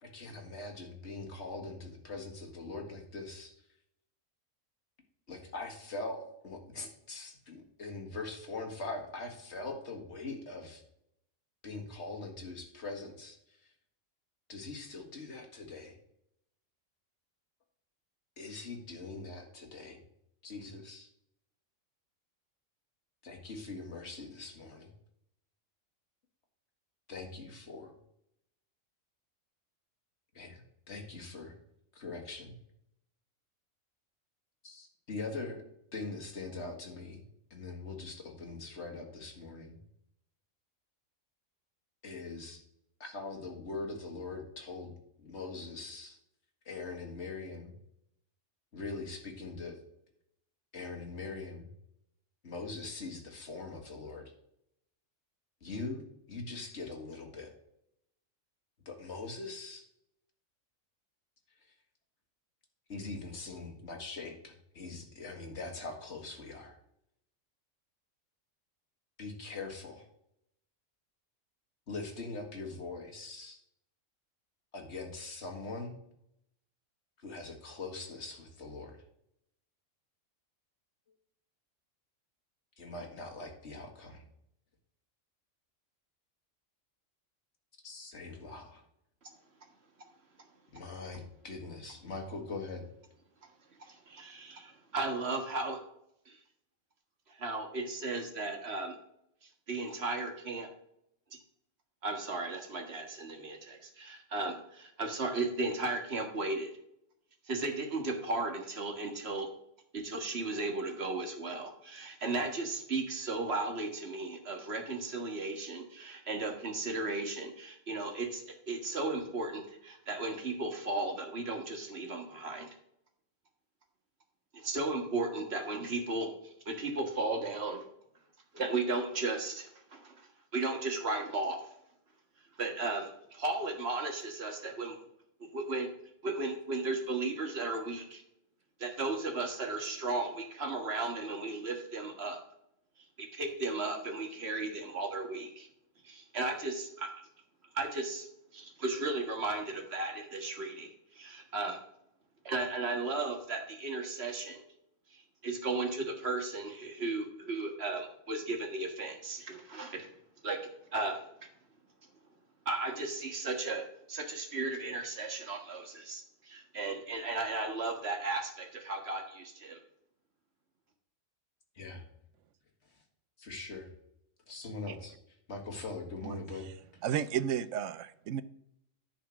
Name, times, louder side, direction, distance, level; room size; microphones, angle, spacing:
voice 1, 0.0-3.5 5.3-10.8 11.6-13.4 14.5-16.0 18.4-20.0 20.4-21.1 23.2-24.9 27.1-27.9 30.3-31.5 31.9-32.6 34.6-35.6 35.9-37.2 37.5-39.8 42.0-42.6 43.0-44.9 45.2-46.2 46.7-47.7 48.7-49.8 50.7-51.7 52.4-54.3 55.6-57.5 58.9-59.9 62.9-66.8 69.2-70.1 71.9-73.6 74.7-76.0 77.2-79.0 82.8-84.2 87.8-88.8 90.7-92.8 171.8-172.0 173.4-173.9 174.5-175.2 175.5-176.6, left 3 dB, 55° left, 1.9 m, -42 dB
voice 2, 93.8-95.8 96.3-96.4 97.4-98.9 99.7-100.7 102.0-106.7 107.5-109.5 109.9-122.7 124.5-126.3 126.6-127.8 128.5-130.1 130.5-131.6 132.6-135.0 135.5-135.9 136.2-138.2 138.8-142.4 143.2-145.7 146.0-147.1 147.7-148.3 148.5-151.8 152.4-154.6 155.1-160.1 160.4-160.6 160.9-161.5 162.6-169.8, right 2 dB, 50° right, 1.8 m, -35 dB
voice 3, 177.0-178.4, right 9 dB, 70° right, 0.9 m, -33 dB
10.5 x 4.3 x 6.0 m
omnidirectional pair, 1.4 m